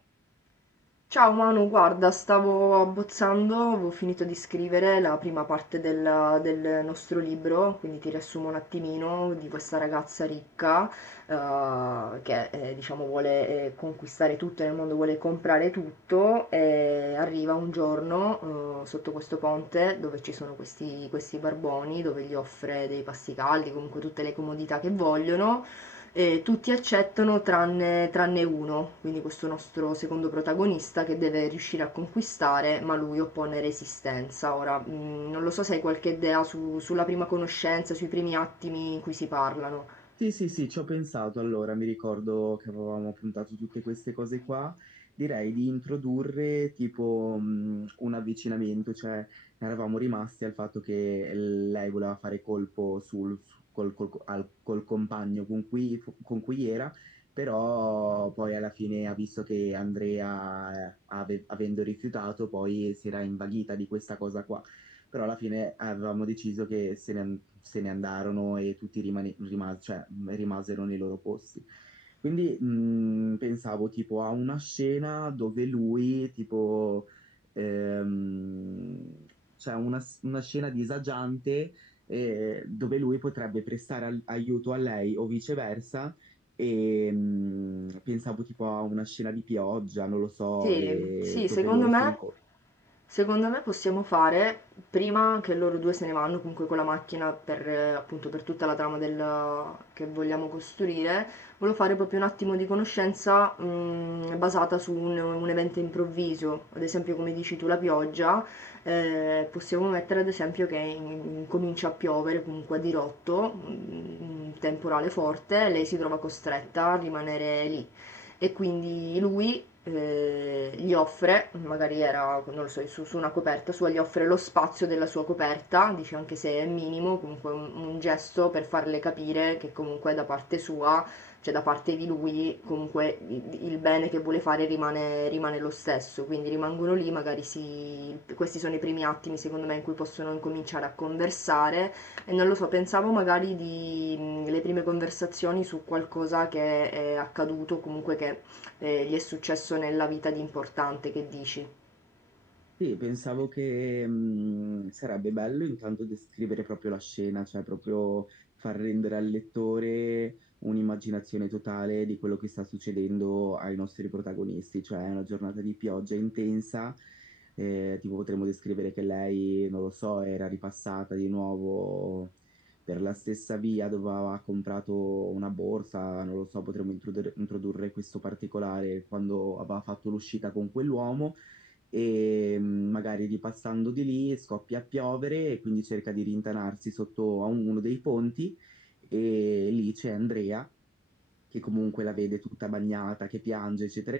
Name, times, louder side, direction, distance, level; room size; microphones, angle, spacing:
voice 1, 1.1-40.0 90.6-92.2 93.1-94.6 94.9-151.7, left 1 dB, 15° left, 2.2 m, -28 dB
voice 2, 40.2-79.3 79.6-86.3 86.6-92.3 152.8-160.3 160.6-172.3 172.9-190.7 191.5-194.1, right 1 dB, 25° right, 1.0 m, -32 dB
7.9 x 5.8 x 7.7 m
head